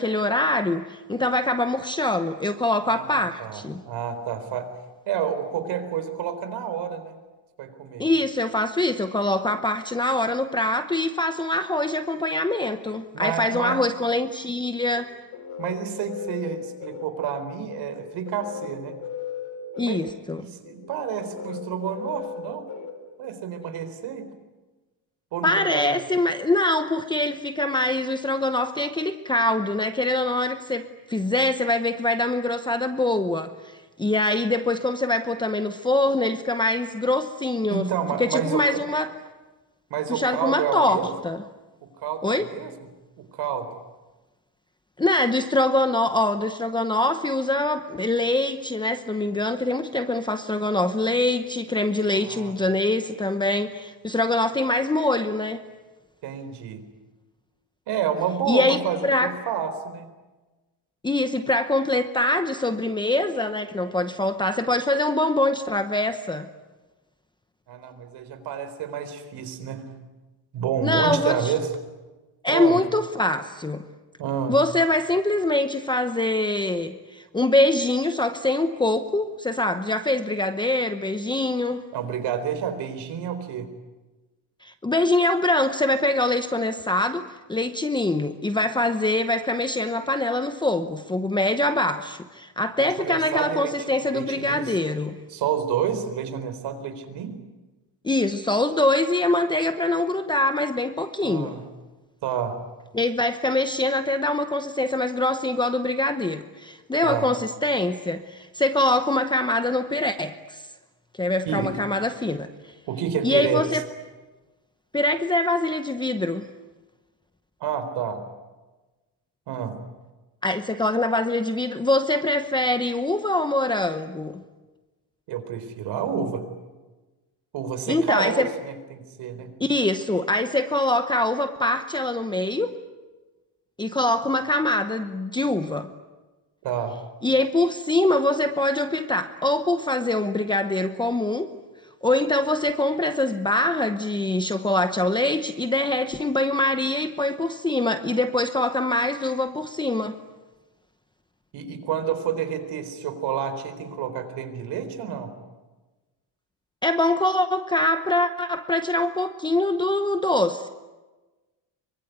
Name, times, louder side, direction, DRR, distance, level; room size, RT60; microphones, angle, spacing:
voice 1, 0.0-3.8 8.0-15.1 19.8-20.4 25.4-33.5 34.0-37.9 38.2-39.1 40.1-41.4 42.2-42.5 45.0-55.6 58.5-59.3 61.0-66.5 70.8-71.5 72.4-73.8 74.5-81.8 84.6-95.2 98.0-101.5 102.9-110.6 111.2-112.5 113.2-113.8 114.9-116.5 120.4-124.4 127.9-128.5 129.6-132.8 133.8-135.9 137.2-141.5 142.0-150.2 156.8-160.7, left 2 dB, 10° left, 9 dB, 0.9 m, -24 dB
voice 2, 2.8-4.7 5.1-7.2 7.6-8.1 13.1-13.8 15.6-19.0 19.8-20.1 20.4-22.7 23.2-24.3 25.3-26.0 37.7-38.8 39.9-41.1 41.8-42.7 43.2-43.7 52.1-52.5 56.2-56.9 57.9-60.1 67.7-70.0 70.5-71.7 72.5-72.8 74.2-74.6 81.9-83.7 92.8-94.8 95.3-97.4 101.2-101.6 102.2-102.6 107.0-107.3 111.5-111.8 112.9-113.6 117.6-118.2 119.5-119.8 125.3-126.5 127.5-129.5 136.6-137.0 151.5-155.3, right 8 dB, 60° right, 8 dB, 4.3 m, -29 dB
sound 1, 15.0-23.7, left 6 dB, 50° left, 3.9 m, -37 dB
25.0 x 24.0 x 9.4 m, 1.2 s
cardioid pair, 165°, 45 cm